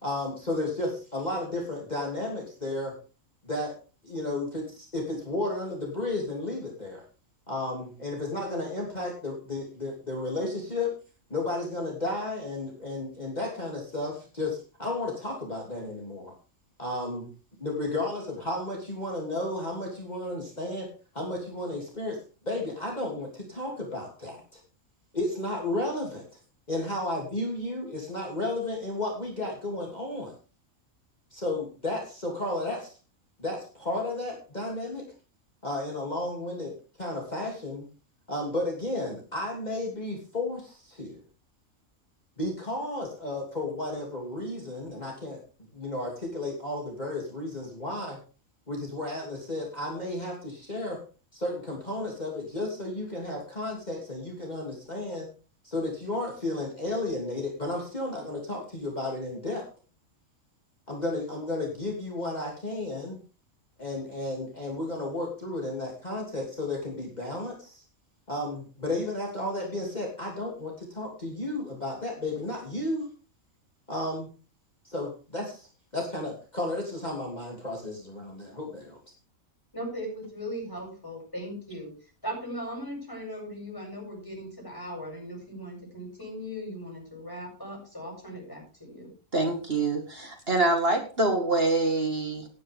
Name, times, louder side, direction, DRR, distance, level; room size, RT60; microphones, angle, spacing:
voice 1, 0.0-2.9 3.4-3.8 4.0-7.0 7.5-10.9 11.3-16.3 16.8-17.3 17.6-20.9 21.1-22.2 22.4-24.6 25.1-26.2 26.7-30.3 31.3-33.0 33.4-35.1 35.6-37.9 38.3-41.2 42.4-45.4 45.7-48.2 48.7-51.0 51.3-55.3 55.6-59.7 60.9-63.2 63.8-67.8 68.3-73.1 73.9-74.3 74.8-75.7 75.9-79.0, left 2 dB, 30° left, -2 dB, 3.1 m, -33 dB
voice 2, 79.7-81.9 82.2-89.1, equal, 15° left, -1 dB, 7.8 m, -38 dB
voice 3, 89.3-92.5, right 2 dB, 45° right, 3 dB, 2.1 m, -25 dB
17.0 x 10.0 x 3.6 m, 0.35 s
omnidirectional pair, 1.4 m